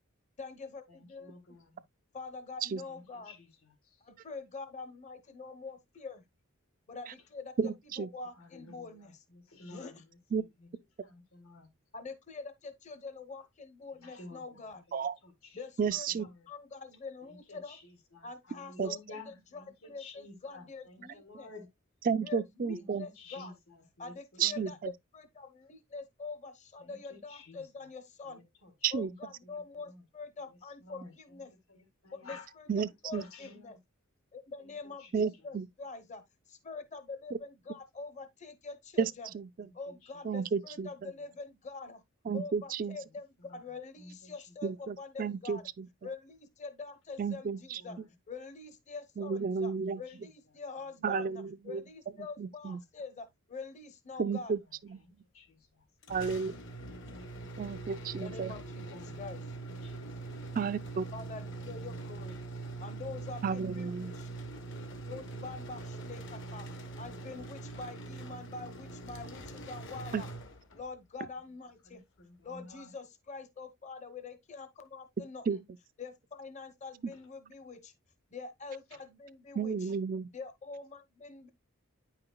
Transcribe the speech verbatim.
Thank you for Thank you, oh God. Father God, no God. I pray, God Almighty, no more fear. But I declare that your people walk in boldness. I declare that your children walk in boldness now, God. The spirit of anger has been rooted up and cast out into dry places. God, there's meekness. There's meekness, God. I declare that the spirit of meekness overshadow your daughters and your son. Oh God, no more spirit of unforgiveness, but the spirit of forgiveness. In the name of Jesus Christ, uh, Spirit of the living God, overtake your children. Oh God, the Spirit of the living God, overtake them, God. Release yourself upon them, God. Release their daughters, them, Jesus. Release their sons. Uh, release their husbands. Uh, release those bosses. Uh, release now, God. Hallelujah. Thank you, Jesus. Hallelujah. And those have been bewitched, has been witched by demon, by witch, by witches and warlock. Lord God Almighty, Lord Jesus Christ, oh Father, where they can't come after nothing. Their finance has been bewitched, their health has been bewitched, their home has been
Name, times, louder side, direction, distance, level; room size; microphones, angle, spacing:
voice 1, 0.4-1.6 2.1-3.4 4.0-6.2 6.9-9.2 9.7-10.1 11.9-14.8 15.5-17.8 18.2-21.5 22.2-23.6 24.0-24.8 25.1-28.4 28.9-31.5 32.1-33.8 34.3-36.2 36.5-39.3 39.7-42.0 42.3-45.7 46.0-48.0 48.3-54.6 58.2-59.5 61.1-62.4 62.8-64.3 65.1-66.7 67.0-70.3 70.7-72.0 72.4-75.6 76.0-77.9 78.3-79.9 80.3-81.5, left 4 dB, 35° left, 0.7 m, -45 dB
voice 2, 0.9-1.7 2.9-3.5 8.4-10.0 10.4-10.7 11.0-11.7 14.0-14.4 15.0-15.6 16.1-16.5 17.3-17.8 18.1-19.3 19.5-21.7 22.7-22.9 23.2-24.7 26.8-27.6 28.3-28.7 29.0-29.1 29.4-29.6 29.9-30.0 30.8-31.1 31.7-32.5 33.1-33.7 35.1-35.2 43.5-43.6 44.0-44.3 47.8-48.1 49.9-50.0 51.1-51.2 55.3-55.6 56.3-56.7 58.8-59.2 59.8-60.4 61.9-62.2 71.9-72.9, left 3 dB, 80° left, 1.8 m, -52 dB
voice 3, 7.6-8.1 10.3-10.4 14.9-15.1 15.8-16.2 18.8-18.9 22.0-23.1 24.4-24.9 28.8-29.1 32.7-33.2 35.1-35.7 39.0-39.1 39.3-39.5 40.3-40.9 42.3-43.0 44.6-45.9 47.2-47.8 49.2-50.0 51.0-51.8 52.4-52.8 54.2-54.6 54.9-55.0 56.1-56.5 57.6-58.5 60.6-61.0 63.4-64.1 70.1-70.2 75.5-75.6 79.6-80.3, right 6 dB, 40° right, 0.3 m, -32 dB
sound 1, 56.0-71.0, right 3 dB, 60° left, 1.0 m, -43 dB
9.3 x 5.7 x 2.2 m
head